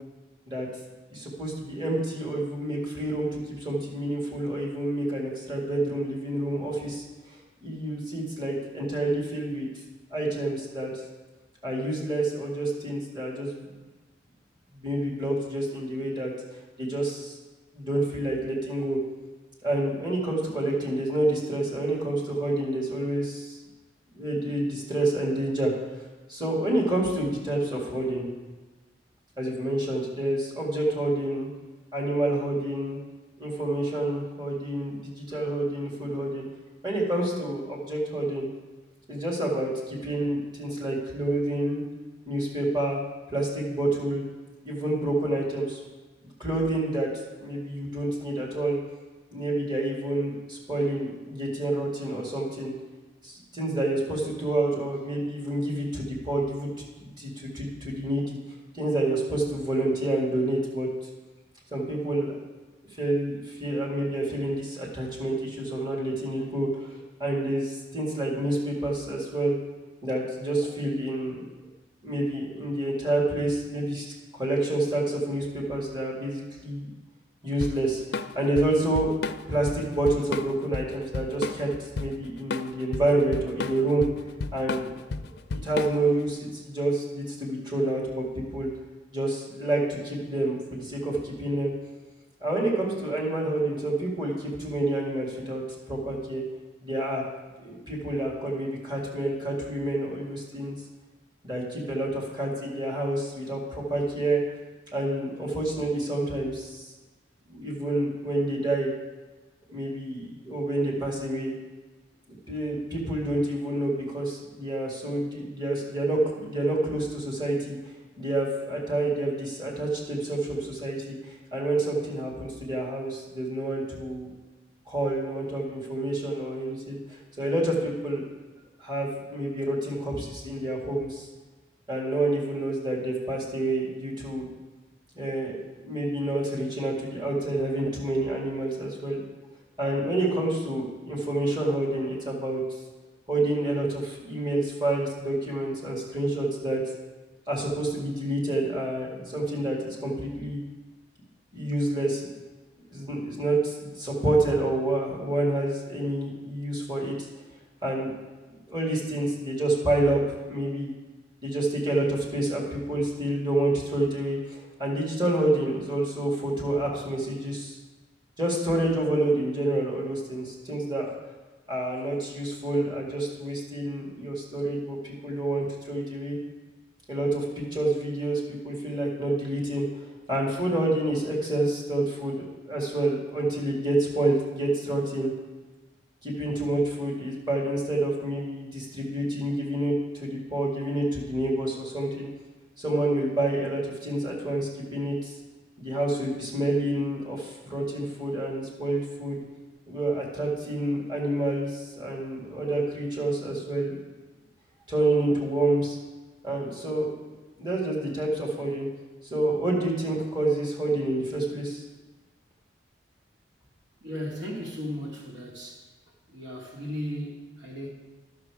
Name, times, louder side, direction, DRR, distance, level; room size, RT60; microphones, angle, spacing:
voice 1, 1.1-9.7 10.1-11.0 11.6-13.8 14.7-16.3 16.8-17.4 17.7-19.0 19.6-23.6 24.1-25.7 26.3-28.3 29.4-31.5 31.9-33.0 33.4-36.5 36.8-38.5 39.1-41.8 42.3-43.0 43.3-44.2 44.6-45.8 46.4-47.1 47.4-48.8 49.3-52.7 53.2-56.7 57.0-58.4 58.7-60.9 61.7-62.4 63.0-66.9 67.2-69.6 70.0-71.4 72.0-74.1 74.3-76.9 77.4-78.0 78.3-79.1 79.5-84.1 84.5-84.9 85.6-88.7 89.1-91.7 92.4-95.6 95.9-96.4 96.8-97.2 97.6-100.7 101.4-104.4 104.9-106.9 107.5-108.9 109.7-111.5 112.5-117.8 118.2-124.3 124.9-128.3 128.8-131.3 131.9-134.5 135.2-139.2 139.8-142.6 143.3-146.8 147.5-150.6 151.5-152.3 152.9-157.1 157.8-158.1 158.5-160.2 160.5-160.9 161.4-167.8 168.4-171.1 171.7-176.4 177.1-179.9 180.3-185.3 186.2-192.3 192.8-195.3 195.8-199.4 199.9-203.9 204.9-206.0 206.4-207.1 207.6-208.9 209.2-211.8, right 1 dB, 25° right, -4 dB, 2.0 m, -28 dB
Drum kit / Drum, 77.6-86.2, left 3 dB, 60° left, 0.4 m, -33 dB
voice 2, 214.0-215.9 216.3-217.9, equal, 90° right, -2 dB, 2.0 m, -36 dB
11.5 x 6.7 x 4.7 m, 1.3 s
head